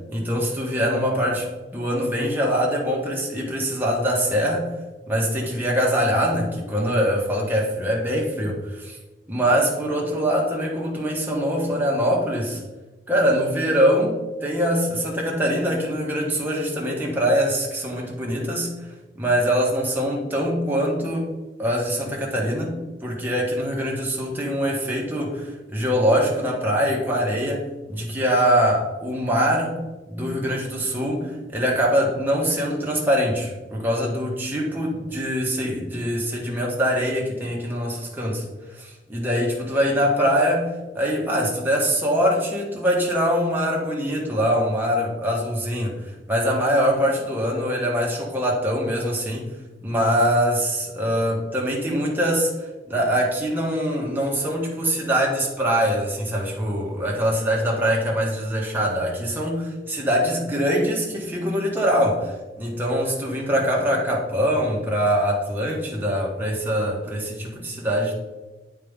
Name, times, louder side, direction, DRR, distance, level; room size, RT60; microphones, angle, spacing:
voice 1, 0.1-4.7 5.1-9.0 9.3-12.6 13.1-18.9 19.1-21.3 21.6-29.8 30.1-38.4 38.7-49.5 49.8-68.1, equal, 10° right, -3 dB, 1.5 m, -23 dB
8.7 x 4.6 x 3.7 m, 1.1 s
head